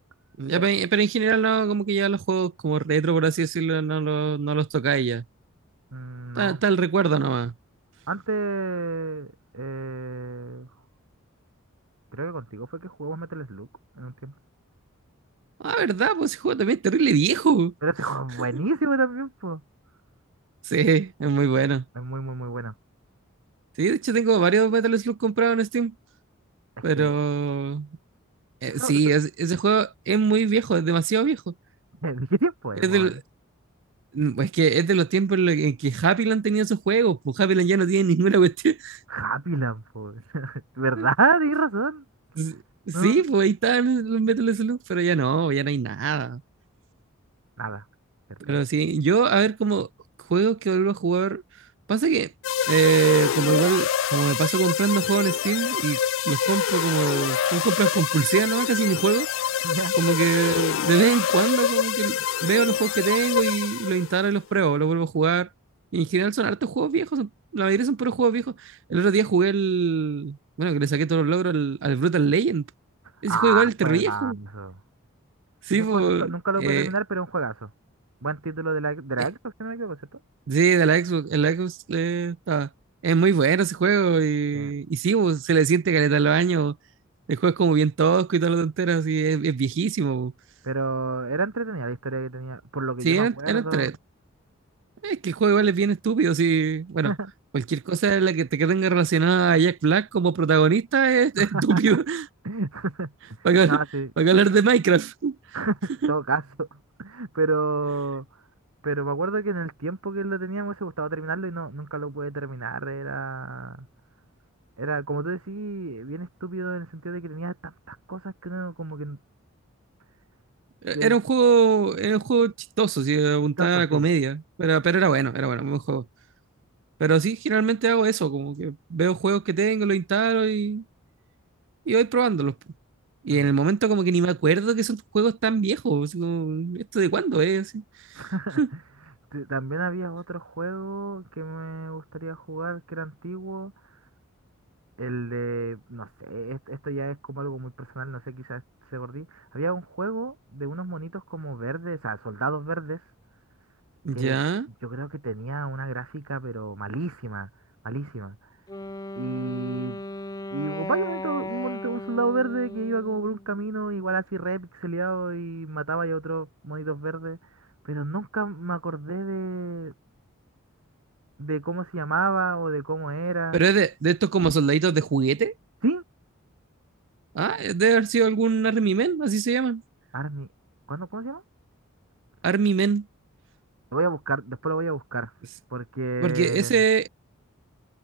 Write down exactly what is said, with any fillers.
Ya, pe- pero en general no, como que ya los juegos como retro, por así decirlo, no, los no los tocáis ya. Mm, Está, no. está el recuerdo nomás. Antes, eh, creo que contigo fue que jugamos Metal Slug en un tiempo. Ah, verdad, pues ese juego también es terrible viejo. Pero ese juego es buenísimo también, pues. Sí, es muy bueno. Es muy, muy, muy bueno. Sí, de hecho tengo varios Metal Slug comprados en Steam, Es que pero eh, eso, eso, sí, es- ese juego es muy viejo, es demasiado viejo. ¿de qué tiempo es, Es más o menos? del, mm, es que es de los tiempos en los que en que Happyland tenía esos juegos, pues Happyland ya no tiene ninguna cuestión. Happyland, pues. ¿Verdad? Tienes razón. Sí, No, pues ahí están los Metal Slug, pero ya no, ya no hay nada. nada. Pero Terrible. sí, yo a ver como juegos que vuelvo a jugar. Pasa que eh, como igual, como me paso comprando juegos en Steam y los compro como son compras compulsivas, ¿no? Casi ni juego. Ya. Como que de vez en cuando como que veo los juegos que tengo y los instalo y los pruebo, los vuelvo a jugar. Y en general son hartos juegos viejos, son- la mayoría son puros juegos viejos. El otro día jugué el. Bueno, que le saqué todos los logros al, al Brutal Legend. Ese juego igual Ah, es terrible viejo. juegazo. Sí, Ese juego nunca, pues. nunca lo pude eh, terminar, pero es un juegazo. Buen título de la, de la Xbox, si no me equivoco, ¿cierto? Sí, de la Xbox, el Xbox eh, está- es muy bueno ese juego Sí. y, y sí, pues, se le siente caleta en los años. El juego es como bien tosco y todas las tonteras, y es, es viejísimo. Pero era entretenida la historia que tenía, por lo que yo Sí, me era, era acuerdo. entre- Es que el juego igual es bien estúpido, sí. Bueno, cualquier cosa en la que te que tenga relacionada a Jack Black como protagonista es, es estúpido. Para No, sí, hablar de Minecraft. en todo caso. Pero, pero me acuerdo que en el tiempo que lo teníamos me hubiese gustado terminarlo y no, nunca lo pude terminar. Era, era como tú decís, bien estúpido en el sentido de que tenía tantas cosas que uno como que, que Era un juego, era un juego chistoso, si apuntaba a chistoso, la sí. comedia. Pero, pero era bueno, era bueno, muy buen juego. Pero sí, generalmente hago eso, como que veo juegos que tengo, los instalo y, y voy probándolos. Y en el momento como que ni me acuerdo que son juegos tan viejos, así como, ¿esto de cuándo es? Así. T- También había otro juego que me gustaría jugar que era antiguo. El de, no sé, est- esto ya es como algo muy personal, no sé, quizás se gordí. Había un juego de unos monitos como verdes, o sea, soldados verdes, que Ya. yo creo que tenía una gráfica pero malísima, malísima. Y, y ocupaba un monito, un monito, un soldado verde que iba como por un camino igual así re pixeleado y mataba ya otros monitos verdes. Pero nunca me acordé de, de cómo se llamaba o de cómo era. Pero es de, de estos como soldaditos de juguete. ¿Sí? Ah, debe haber sido algún Army Men, así se llaman. Army. ¿Cuándo? ¿Cómo se llama? Army Men. Lo voy a buscar, después lo voy a buscar. Es- Porque Porque ese,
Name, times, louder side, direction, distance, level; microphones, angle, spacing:
voice 1, 0.4-5.2 6.4-7.5 15.6-17.7 18.5-18.6 20.7-21.8 23.8-25.9 26.8-27.9 28.6-31.5 32.8-33.2 34.1-39.0 41.0-41.1 42.4-42.6 42.9-46.4 48.4-49.9 50.3-51.4 51.9-52.3 52.7-56.0 56.3-59.3 60.0-65.5 65.9-68.5 68.9-72.6 73.2-74.4 75.7-76.3 76.6-76.9 80.5-82.7 83.0-86.8 87.3-90.3 93.0-93.9 95.0-97.1 97.5-102.3 103.4-103.8 104.2-105.4 106.0-106.1 120.8-126.0 127.0-130.8 131.9-132.5 133.2-137.8 138.6-138.7 154.0-154.7 173.5-175.5 177.3-179.8 182.4-183.0 186.2-187.1, right 6 dB, 55° right, 0.4 m, -22 dB
voice 2, 5.9-6.6 8.1-10.7 12.1-13.7 14.0-14.3 17.8-19.6 21.9-22.7 26.9-27.1 28.7-29.0 32.0-33.1 39.1-42.0 42.9-43.2 47.6-47.8 48.5-48.6 59.6-59.9 73.3-74.7 75.7-77.7 78.2-80.0 84.5-84.7 90.6-93.9 97.0-97.3 101.4-102.0 102.4-103.1 103.7-104.1 105.5-105.8 106.1-108.2 108.8-113.9 114.8-119.2 120.9-121.2 123.6-124.0 133.3-133.5 138.1-138.6 139.3-143.7 145.0-148.6 148.9-153.0 154.1-154.4 154.8-157.5 157.8-158.3 159.2-160.0 160.5-167.4 167.8-169.9 171.4-173.6 175.8-176.0 180.1-180.5 180.9-181.4 183.9-185.3 185.7-186.7, right 3 dB, 90° right, 1.6 m, -29 dB
sound 1, 52.4-64.2, left 9 dB, 65° left, 0.3 m, -25 dB
Wind instrument woodwind instrument, 158.7-163.7, left 1 dB, 15° left, 1.1 m, -36 dB
head